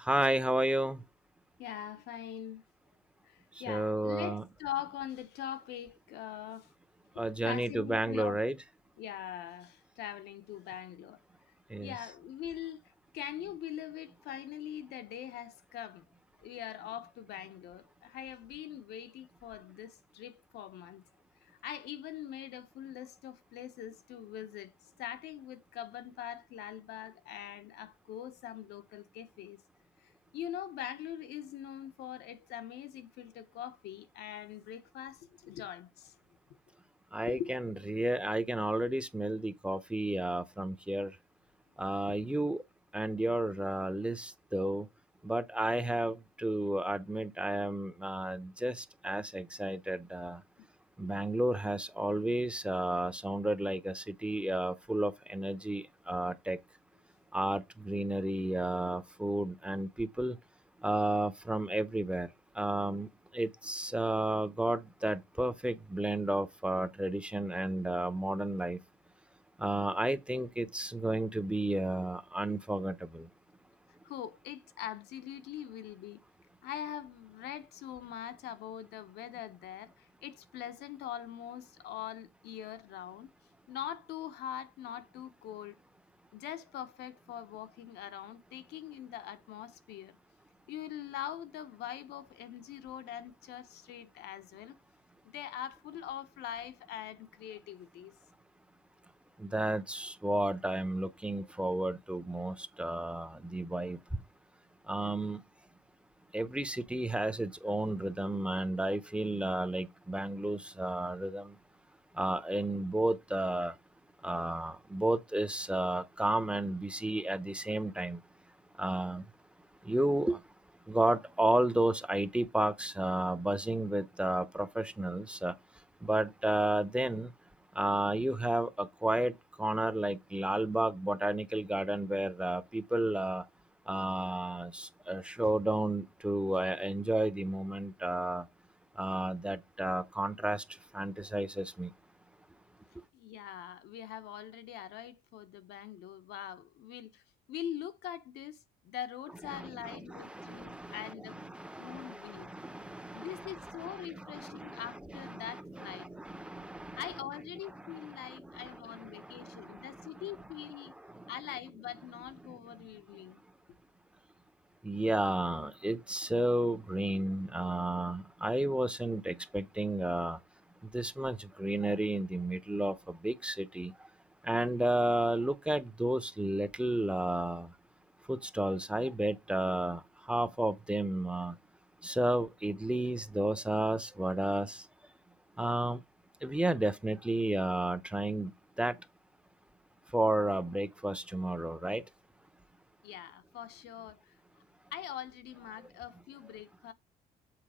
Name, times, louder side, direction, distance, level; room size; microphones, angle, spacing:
voice 1, 0.1-1.0 3.7-4.4 7.2-8.6 11.7-11.9 37.1-41.1 41.8-42.6 42.9-44.8 45.2-50.4 51.0-56.6 57.3-60.4 60.8-62.3 62.6-63.1 63.3-68.8 69.6-73.3 99.4-104.0 104.9-105.4 106.3-111.5 112.2-113.7 114.2-118.2 118.8-119.2 119.9-120.4 120.9-125.5 126.0-127.3 127.8-129.3 129.6-133.4 133.9-138.4 139.0-140.6 140.9-141.9 149.5-154.8 155.1-155.4 155.8-157.0 157.8-157.9 158.5-159.0 159.4-159.8 164.8-170.4 170.9-173.9 174.5-177.7 178.3-180.0 180.3-181.5 182.0-184.8 185.6-186.0 186.4-188.5 188.8-188.9 190.1-192.0, right 1 dB, 5° right, 0.7 m, -32 dB
voice 2, 1.6-2.6 3.2-6.7 7.1-8.4 9.0-11.2 11.8-12.8 13.1-16.0 16.4-21.1 21.4-29.6 30.0-36.1 37.3-37.6 42.1-42.2 50.6-50.7 56.2-56.3 74.0-76.2 76.6-83.3 83.7-85.8 86.3-90.2 90.7-94.8 95.2-98.2 143.1-147.2 147.5-151.5 151.8-152.5 153.1-156.1 157.0-160.9 161.3-163.4 193.0-194.3 194.9-196.9, left 11 dB, 80° left, 1.1 m, -43 dB
7.6 x 4.0 x 5.0 m
cardioid pair, 110°, 17 cm